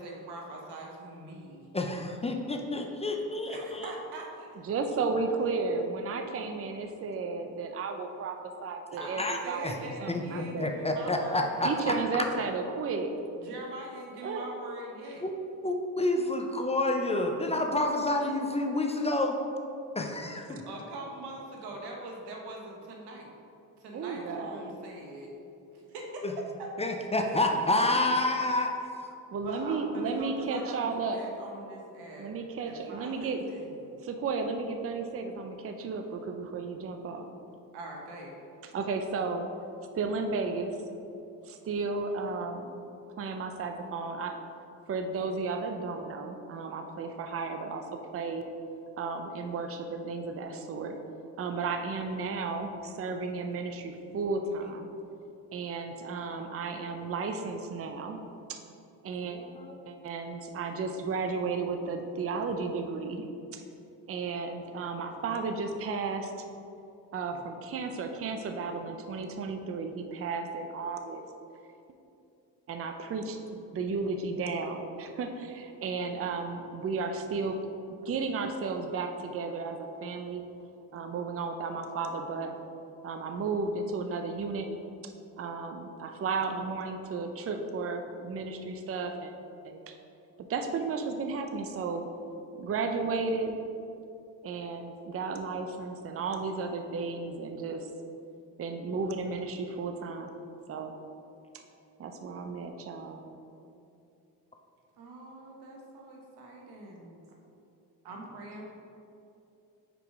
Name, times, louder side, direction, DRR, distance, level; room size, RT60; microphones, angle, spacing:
voice 1, 0.0-1.7 3.5-4.6 9.0-11.9 13.4-15.2 20.6-23.3 23.8-25.3 25.7-26.4 29.4-32.3 32.6-33.9 37.7-38.3 105.0-107.2 108.0-108.6, right 2 dB, 85° right, 0 dB, 1.2 m, -43 dB
voice 2, 1.7-3.9 9.2-9.7 10.1-12.0 15.2-15.3 15.6-19.4 19.9-20.6 26.2-26.3 26.8-28.7 59.2-59.7, left 2 dB, 15° left, 3 dB, 0.5 m, -29 dB
voice 3, 4.6-10.7 11.6-13.1 14.2-14.5 23.9-24.7 29.3-31.2 32.2-33.5 34.0-37.3 38.6-39.5 39.9-40.8 41.4-42.8 43.1-44.4 44.9-47.8 48.1-48.4 49.0-51.0 51.4-54.9 55.5-58.2 58.5-58.6 59.0-59.4 59.9-63.2 63.5-63.6 64.1-66.5 67.1-71.2 72.7-73.4 73.7-77.6 78.0-80.4 80.9-82.6 83.0-84.7 85.0-85.1 85.4-89.3 89.6-90.0 90.4-92.1 92.5-93.6 94.4-97.9 98.6-100.3 100.7-100.9 102.0-103.2, right 4 dB, 35° right, 5 dB, 0.6 m, -33 dB
5.1 x 4.7 x 4.7 m, 2.7 s
cardioid pair, 85°, 38 cm